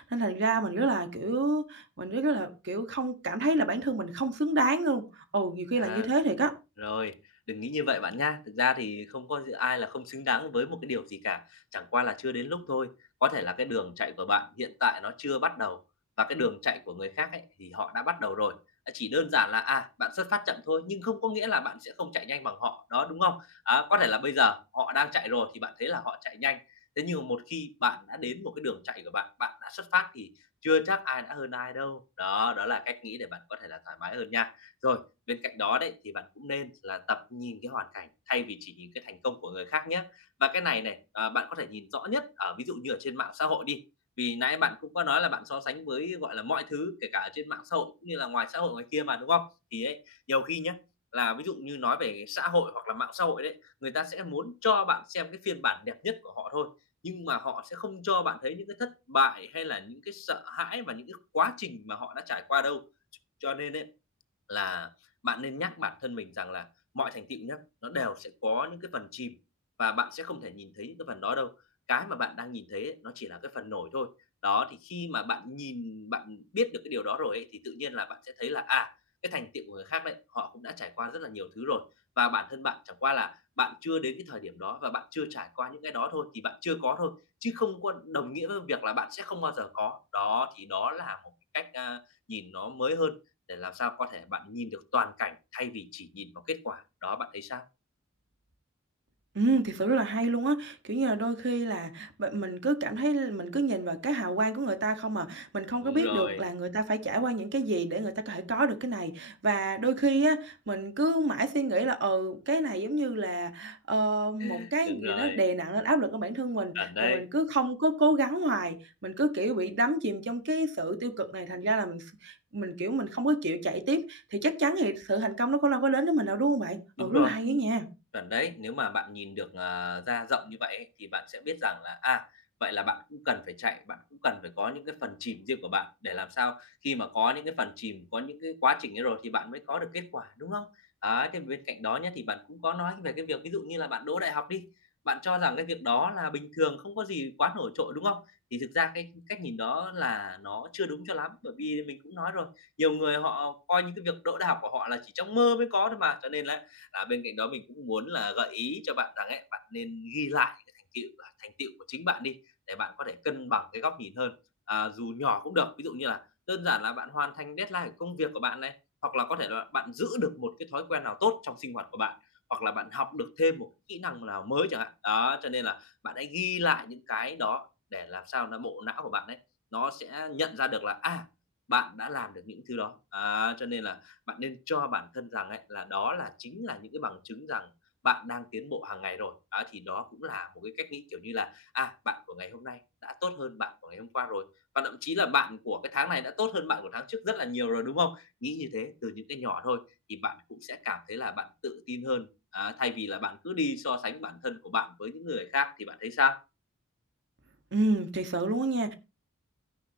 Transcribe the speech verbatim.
Nên thành ra mình rất là, kiểu, mình rất rất là, kiểu, không cảm thấy là bản thân mình không xứng đáng luôn. Ừ, nhiều khi là như À. thế thiệt á. Rồi, đừng nghĩ như vậy bạn nha. Thực ra thì không có gì ai là không xứng đáng với một cái điều gì cả, chẳng qua là chưa đến lúc thôi. Có thể là cái đường chạy của bạn hiện tại nó chưa bắt đầu và cái đường chạy của người khác ấy thì họ đã bắt đầu rồi. À, chỉ đơn giản là, à, bạn xuất phát chậm thôi, nhưng không có nghĩa là bạn sẽ không chạy nhanh bằng họ, đó, đúng không? Á, có thể là bây giờ họ đang chạy rồi thì bạn thấy là họ chạy nhanh, thế nhưng mà một khi bạn đã đến một cái đường chạy của bạn, bạn đã xuất phát thì chưa chắc ai đã hơn ai đâu. Đó, đó là cách nghĩ để bạn có thể là thoải mái hơn nha. Rồi, bên cạnh đó đấy thì bạn cũng nên là tập nhìn cái hoàn cảnh thay vì chỉ nhìn cái thành công của người khác nhé. Và cái này này, à, bạn có thể nhìn rõ nhất ở ví dụ như ở trên mạng xã hội đi, vì nãy bạn cũng có nói là bạn so sánh với, gọi là, mọi thứ, kể cả ở trên mạng xã hội cũng như là ngoài xã hội ngoài kia mà, đúng không? Thì ấy, nhiều khi nhá, là ví dụ như nói về cái xã hội hoặc là mạng xã hội đấy, người ta sẽ muốn cho bạn xem cái phiên bản đẹp nhất của họ thôi, nhưng mà họ sẽ không cho bạn thấy những cái thất bại hay là những cái sợ hãi và những cái quá trình mà họ đã trải qua đâu. Ch cho nên ấy, là bạn nên nhắc bản thân mình rằng là mọi thành tựu nhá, nó đều sẽ có những cái phần chìm và bạn sẽ không thể nhìn thấy những cái phần đó đâu. Cái mà bạn đang nhìn thấy ấy, nó chỉ là cái phần nổi thôi. Đó, thì khi mà bạn nhìn bạn biết được cái điều đó rồi ấy, thì tự nhiên là bạn sẽ thấy là, à, cái thành tựu của người khác đấy, họ cũng đã trải qua rất là nhiều thứ rồi. Và bản thân bạn chẳng qua là bạn chưa đến cái thời điểm đó và bạn chưa trải qua những cái đó thôi, thì bạn chưa có thôi, chứ không có đồng nghĩa với việc là bạn sẽ không bao giờ có. Đó, thì đó là một cái cách, a, nhìn nó mới hơn để làm sao có thể bạn nhìn được toàn cảnh thay vì chỉ nhìn vào kết quả. Đó, bạn thấy sao? Ừm, thiệt sự rất là hay luôn á. Kiểu như là, đôi khi là b mình cứ cảm thấy l mình cứ nhìn vào cái hào quang của người ta không à, mình không có Đúng biết được rồi. là người ta phải trải qua những cái gì để người ta có thể có được cái này. Và đôi khi á, mình cứ mãi suy nghĩ là, ừ, cái này giống như là, ờ, một cái Đúng gì đó rồi, đè nặng lên áp lực lên bản thân mình, chuẩn và mình đấy. cứ không có cố gắng hoài, mình cứ, kiểu, bị đắm chìm trong cái sự tiêu cực này, thành ra là mình s mình, kiểu, mình không có chịu chạy tiếp, thì chắc chắn thì sự thành công nó cũng đâu có đến với mình đâu, đúng hông bạn? Ừ, Đúng rất là rồi. hay á nha. Chuẩn đấy, nếu mà bạn nhìn được, ờ, ra rộng như vậy ấy, thì bạn sẽ biết rằng là, à, vậy là bạn cũng cần phải chạy, bạn cũng cần phải có những cái phần chìm riêng của bạn, để làm sao khi mà có những cái phần chìm, có những cái quá trình ấy rồi thì bạn mới có được kết quả, đúng không? Đấy, thế bên cạnh đó nhá, thì bạn cũng có nói về cái việc ví dụ như là bạn đỗ đại học đi, bạn cho rằng cái việc đó là bình thường, không có gì quá nổi trội, đúng không? Thì thực ra cái cách nhìn đó là nó chưa đúng cho lắm, bởi vì mình cũng nói rồi, nhiều người họ coi những cái việc đỗ đại học của họ là chỉ trong mơ mới có thôi mà, cho nên là là bên cạnh đó mình cũng muốn là gợi ý cho bạn rằng ấy, bạn nên ghi lại cái thành tựu à, thành tựu của chính bạn đi, để bạn có thể cân bằng cái góc nhìn hơn. À, dù nhỏ cũng được, ví dụ như là đơn giản là bạn hoàn thành deadline của công việc của bạn này, hoặc là có thể là bạn giữ được một cái thói quen nào tốt trong sinh hoạt của bạn, hoặc là bạn học được thêm một kỹ năng nào mới chẳng hạn. Đó, cho nên là bạn hãy ghi lại những cái đó để làm sao nó bộ não của bạn ấy, nó sẽ nhận ra được là, à, bạn đã làm được những thứ đó. Á, cho nên là bạn nên cho bản thân rằng ấy, là đó là chính là những cái bằng chứng rằng bạn đang tiến bộ hàng ngày rồi. Á, thì đó cũng là một cái cách nghĩ, kiểu như là, à, bạn của ngày hôm nay đã tốt hơn bạn của ngày hôm qua rồi, và thậm chí là bạn của cái tháng này đã tốt hơn bạn của tháng trước rất là nhiều rồi, đúng không? Nghĩ như thế từ những cái nhỏ thôi thì bạn cũng sẽ cảm thấy là bạn tự tin hơn, á, thay vì là bạn cứ đi so sánh bản thân của bạn với những người khác thì bạn thấy sao? Ừm, thiệt sự luôn á nha.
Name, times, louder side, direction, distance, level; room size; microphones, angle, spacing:
voice 1, 0.0-5.0 5.3-6.5 99.4-118.8 119.0-127.9 207.7-208.9, right 2 dB, 60° right, 1.8 m, -28 dB
voice 2, 5.8-6.1 6.8-7.2 7.5-11.4 11.7-12.9 13.2-15.8 16.2-18.6 18.9-26.6 27.0-30.3 30.6-40.1 40.4-43.8 44.2-50.8 51.1-56.7 57.0-62.8 63.4-63.9 64.5-64.9 65.2-66.7 66.9-69.3 69.8-71.5 71.9-74.1 74.4-78.9 79.2-81.8 82.2-87.1 87.4-91.2 91.5-92.0 92.3-93.2 93.5-97.6 105.8-106.4 114.4-115.4 116.7-117.2 127.0-127.6 128.1-132.3 132.6-140.7 141.0-144.6 145.0-148.2 148.5-152.5 152.8-160.6 160.9-162.4 162.7-164.3 164.7-166.2 166.5-168.7 169.0-172.2 172.5-177.7 177.9-179.4 179.7-181.3 181.7-187.7 188.0-194.5 194.7-199.8 200.1-202.3 202.5-206.4, left 5 dB, 85° left, 1.1 m, -31 dB
13.5 x 10.0 x 3.1 m
head